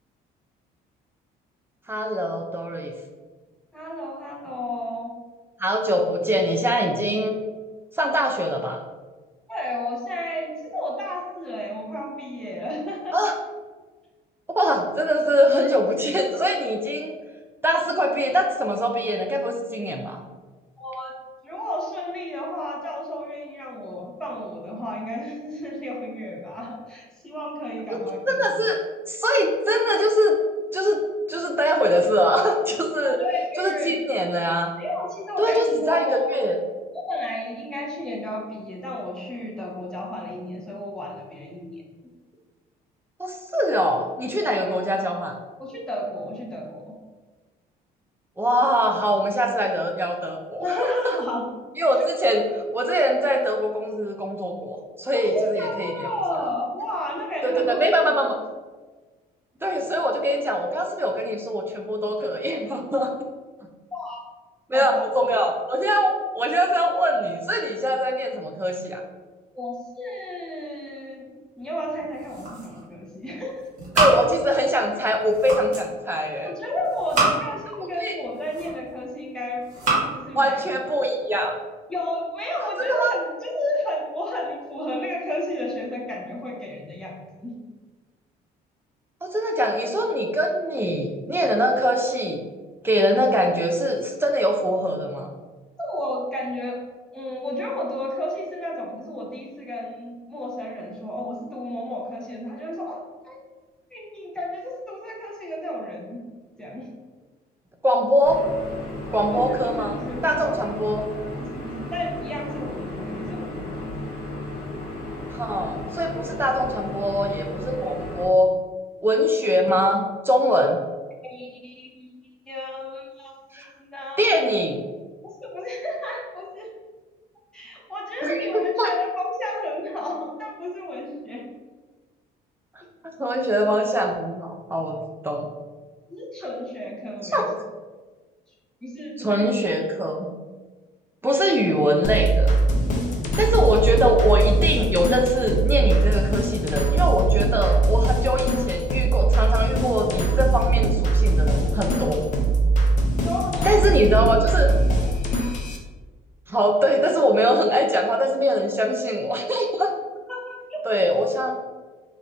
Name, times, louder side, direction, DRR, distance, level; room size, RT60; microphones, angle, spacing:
voice 1, 1.9-2.9 5.6-7.4 7.9-8.8 13.1-13.3 14.5-17.1 17.6-20.2 27.9-28.8 29.1-30.4 30.7-33.2 33.6-34.7 35.4-36.6 43.2-45.3 48.4-51.2 51.8-56.1 57.4-58.4 59.6-63.2 64.7-69.0 74.0-76.5 78.0-78.1 80.4-81.6 82.8-83.1 89.2-92.4 92.8-95.3 107.8-108.4 109.1-111.0 115.3-118.6 119.0-120.8 123.5-123.7 124.2-124.8 128.2-128.9 133.2-135.5 137.3-137.5 139.2-140.3 141.2-142.6 143.4-152.2 153.6-154.7 156.5-159.9 160.8-161.5, equal, 15° right, 2 dB, 0.3 m, -23 dB
voice 2, 3.7-5.1 9.5-13.2 20.8-21.2 21.4-28.6 33.0-34.0 34.8-36.4 36.9-41.8 44.4-44.8 45.6-47.0 50.6-51.6 51.9-52.0 55.1-58.1 63.9-64.2 64.7-65.0 69.5-71.3 71.6-73.6 76.4-79.6 80.1-80.7 81.9-87.5 95.8-96.8 97.1-103.4 103.9-106.2 106.6-106.9 109.3-110.9 111.4-113.9 121.2-122.1 122.5-123.3 123.9-124.7 125.2-126.8 127.5-131.5 136.1-137.4 138.8-139.5 142.8-143.0 153.2-154.3 160.3-160.8, left 1 dB, 5° left, -4 dB, 0.8 m, -32 dB
sound 1, 72.0-73.0 73.3-74.8 75.1-75.9 76.8-77.7 78.2-79.0 79.5-80.1, right 2 dB, 50° right, 1.4 m, -26 dB
sound 2, 108.2-118.2, left 1 dB, 65° left, 1.1 m, -34 dB
sound 3, 142.0-155.8, right 2 dB, 50° left, 0.6 m, -21 dB
3.3 x 2.5 x 2.4 m, 1.3 s
cardioid pair, 110°, 17 cm